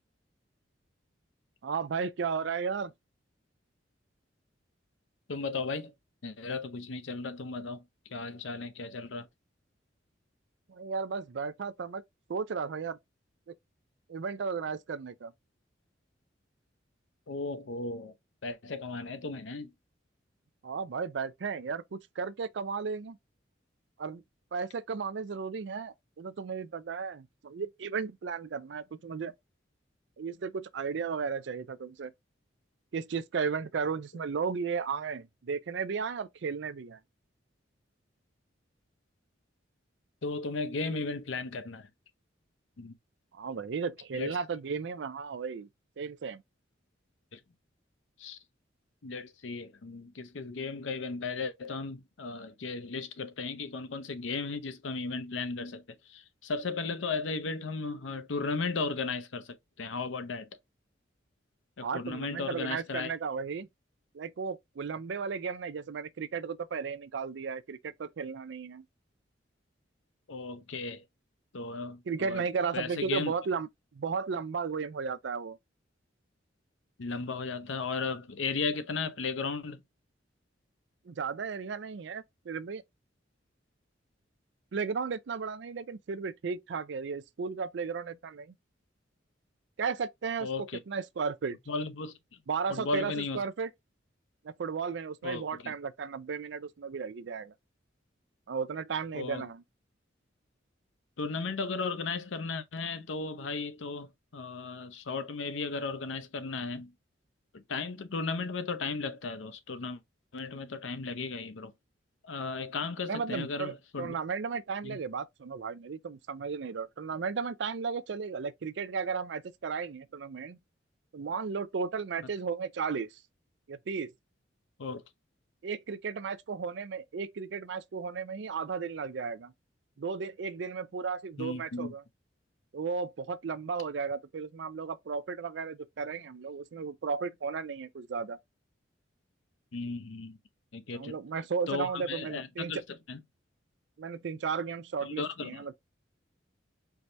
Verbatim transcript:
हाँ भाई, क्या हो रहा है यार। तुम बताओ भाई। मेरा तो कुछ नहीं चल रहा, तुम बताओ क्या हाल चाल है, क्या चल रहा। यार बस बैठा था, मैं सोच रहा था यार एक इवेंट ऑर्गेनाइज करने का। ओहो, पैसे कमाने हैं तुम्हें हैं? हाँ भाई, बैठे हैं यार, कुछ करके कमा लेंगे। और पैसे कमाने जरूरी हैं, ये तो तुम्हें भी पता है। समझे, इवेंट प्लान करना है कुछ मुझे। इससे कुछ आइडिया वगैरह चाहिए था तुमसे। किस चीज का इवेंट करूं जिसमें लोग ये आए, देखने भी आए और खेलने भी आए। तो तुम्हें गेम इवेंट प्लान करना है? हाँ भाई, तो खेलना लेट्स तो गेम ही में, हाँ भाई, सेम सेम। लेट्स सी, हम किस किस गेम का इवेंट, पहले तो हम अ, ये लिस्ट करते हैं कि कौन कौन से गेम हैं जिसका हम इवेंट प्लान कर सकते हैं। सबसे पहले तो एज अ इवेंट हम टूर्नामेंट ऑर्गेनाइज कर सकते हैं। How about that? एक हाँ, टूर्नामेंट टूर्नामेंट ऑर्गेनाइज ऑर्गेनाइज कराए। करने का वही। लाइक वो वो लंबे वाले गेम नहीं, जैसे मैंने क्रिकेट को तो पहले ही निकाल दिया है, क्रिकेट तो खेलना नहीं है। ओके, तो क्रिकेट नहीं करा सकते वैसे क्योंकि गेम बहुत लम, बहुत लंबा गेम हो जाता है वो। लंबा हो जाता है। और एरिया कितना है, प्लेग्राउंड? ज्यादा एरिया नहीं है फिर भी। प्लेग्राउंड इतना बड़ा नहीं, लेकिन फिर भी ठीक ठाक एरिया, स्कूल का प्लेग्राउंड इतना नहीं। कह सकते हैं उसको ओके, कितना स्क्वायर फीट। फुटबॉल बारह सौ फुटबॉल तेरह भी सौ नहीं हो स्क्वायर फीट या फुटबॉल में, उसमें सकता। भी बहुत ओके। टाइम लगता है, नब्बे मिनट उसमें भी लग ही जाएगा। और उतना टाइम नहीं देना और है। टूर्नामेंट अगर ऑर्गेनाइज करना है तो भाई, तो शॉर्ट में भी अगर ऑर्गेनाइज करना है तो टाइम, तो टूर्नामेंट में तो टाइम लगता है दोस्त, टूर्नामेंट में तो टाइम लगेगा ही ब्रो। एक काम कर नहीं सकते हैं मतलब अगर फुटबॉल। टूर्नामेंट में टाइम लगे, बात सुनो भाई मेरी, तुम समझ नहीं रहो। टूर्नामेंट में टाइम लगे चलेगा, लाइक क्रिकेट के अगर हम मैचेस कराएंगे टूर्नामेंट, तो मान लो टोटल मैचेस होंगे चालीस या तीस। ओके। एक क्रिकेट मैच को होने में एक क्रिकेट मैच को होने में ही आधा दिन लग जाएगा। दो दिन, एक दिन में पूरा सिर्फ दो मैच हम्म। होगा, तो वो बहुत लंबा हो जाएगा। तो फिर उसमें हम लोग का प्रॉफिट वगैरह जो करेंगे हम लोग, उसमें प्रॉफिट होना नहीं है कुछ ज्यादा। हम्म, तो गेट हम इट। लोग, मैं सोच तो रहा हूँ, हम देखो मैंने ऐसा तीन कर सकते हैं। मैंने तीन चार गेम शॉर्टलिस्ट इंडोर किए हैं करवा। मतलब।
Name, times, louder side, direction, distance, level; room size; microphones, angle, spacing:
voice 1, 1.6-2.9 10.7-12.0 12.3-13.0 13.5-13.6 14.1-15.3 20.6-23.2 24.0-24.2 24.5-29.3 30.2-32.1 32.9-37.0 43.3-45.7 46.0-46.4 61.8-63.7 64.1-68.8 72.1-75.6 81.1-82.8 84.7-88.5 89.8-90.5 90.9-91.6 92.5-93.7 94.4-97.5 98.5-99.6 113.0-120.6 121.1-123.2 123.7-124.1 125.6-129.5 130.0-132.0 132.7-138.4 140.9-142.8 144.0-145.8, right 5 dB, 65° right, 0.4 m, -34 dB
voice 2, 5.3-5.9 6.2-7.8 8.1-9.3 17.3-18.1 18.4-19.7 40.2-41.9 42.8-42.9 44.1-44.4 47.3-47.4 48.2-48.4 49.0-60.5 61.8-63.1 70.3-71.0 71.5-72.4 72.7-73.3 77.0-79.8 90.4-90.7 91.7-92.1 92.7-93.4 95.2-95.7 99.1-99.5 101.2-106.9 107.5-110.0 110.3-111.7 112.2-114.2 114.8-115.0 124.8-125.0 131.4-131.9 139.7-140.4 140.7-141.1 141.7-142.8 143.1-143.2 145.0-145.6, left 4 dB, 85° left, 0.7 m, -35 dB
4.6 x 2.7 x 3.2 m
head